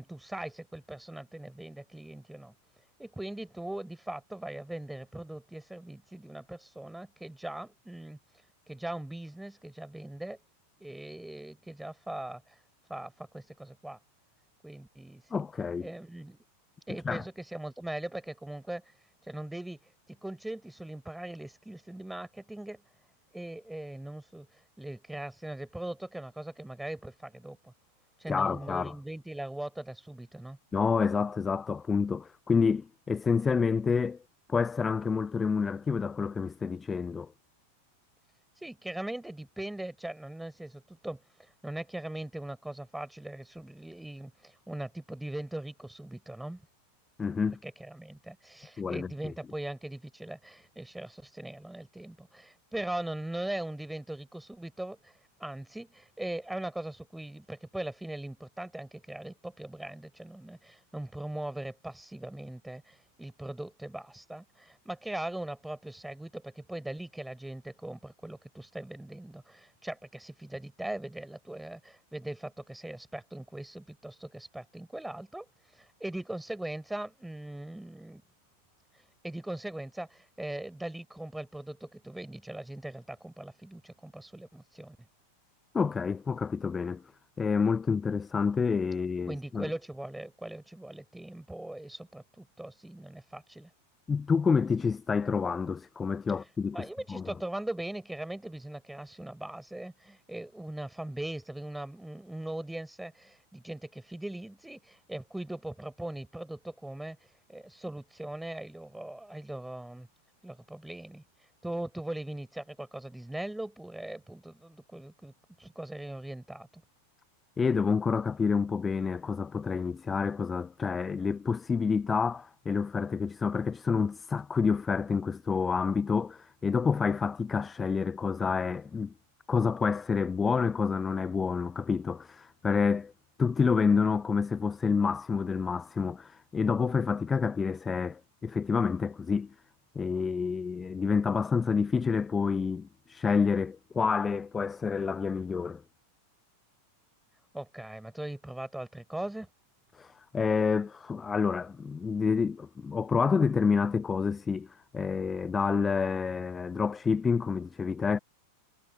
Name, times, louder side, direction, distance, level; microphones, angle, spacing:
voice 1, 0.0-2.5 3.0-8.2 8.7-10.4 10.8-12.6 12.9-14.0 14.6-15.4 15.8-16.4 16.9-18.8 19.2-19.8 20.1-22.8 23.3-24.5 24.8-27.7 28.2-30.6 38.6-41.2 41.6-46.7 47.6-55.1 55.4-75.4 75.7-78.2 79.2-85.1 89.3-93.7 96.7-107.2 107.5-110.1 110.4-111.2 111.6-116.8 147.5-149.5, right 1 dB, 5° right, 6.4 m, -40 dB
voice 2, 15.3-15.9 17.0-17.2 28.3-28.9 30.7-34.2 34.5-37.3 47.2-47.6 48.8-49.1 85.7-87.0 87.4-89.7 94.1-97.3 117.6-129.1 129.5-133.1 133.4-139.5 139.9-145.8 149.9-158.2, left 5 dB, 15° left, 1.0 m, -28 dB
figure-of-eight pair, 90°, 0 cm